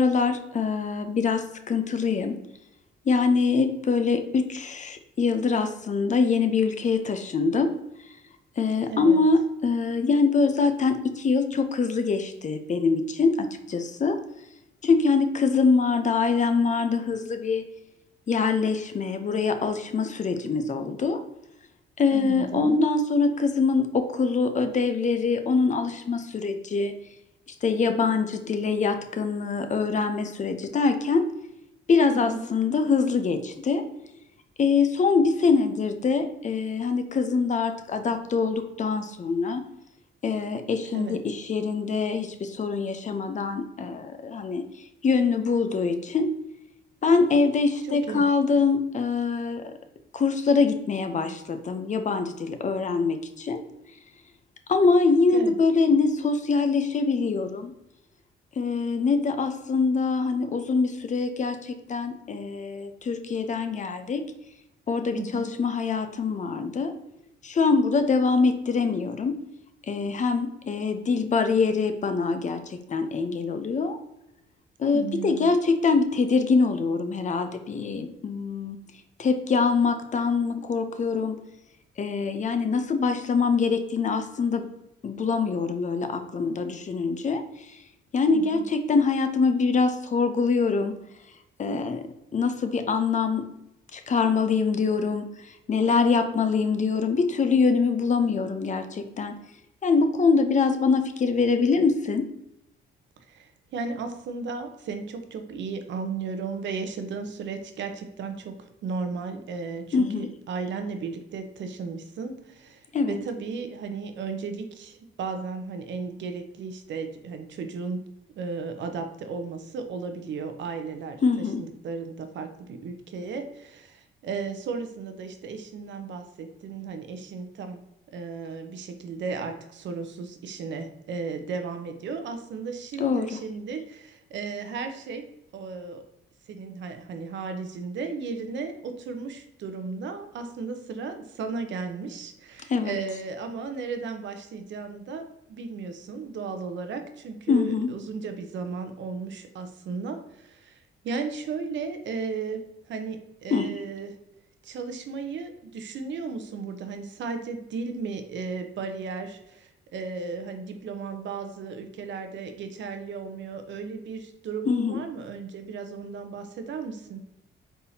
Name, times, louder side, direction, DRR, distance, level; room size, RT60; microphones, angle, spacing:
voice 1, 0.0-2.3 3.1-7.7 8.6-14.2 14.8-17.6 18.3-21.2 22.0-26.9 27.6-31.3 31.9-33.8 34.6-39.6 40.2-44.6 45.0-46.3 47.0-49.6 50.1-53.6 54.7-57.7 58.6-64.2 64.9-66.9 67.4-69.3 69.9-74.0 74.8-78.8 79.2-81.4 82.0-84.7 85.0-87.4 88.1-90.9 91.6-92.0 92.3-93.4 93.9-95.2 95.7-99.3 99.8-102.2 109.9-110.3 112.9-113.2 121.2-121.6 133.0-133.3 142.7-143.0 147.5-147.9 153.5-153.7 164.7-165.0, left 4 dB, 40° left, 8 dB, 0.6 m, -24 dB
voice 2, 8.9-9.2 22.1-22.8 32.1-32.5 40.9-41.2 47.9-48.2 55.3-55.5 65.1-65.5 74.8-75.5 88.3-88.6 103.3-118.0 118.4-127.8 128.1-135.3 135.5-136.0 136.5-154.2 154.6-167.2, right 4 dB, 65° right, 7 dB, 0.7 m, -35 dB
4.3 x 3.5 x 2.7 m, 0.86 s
cardioid pair, 90°, 20 cm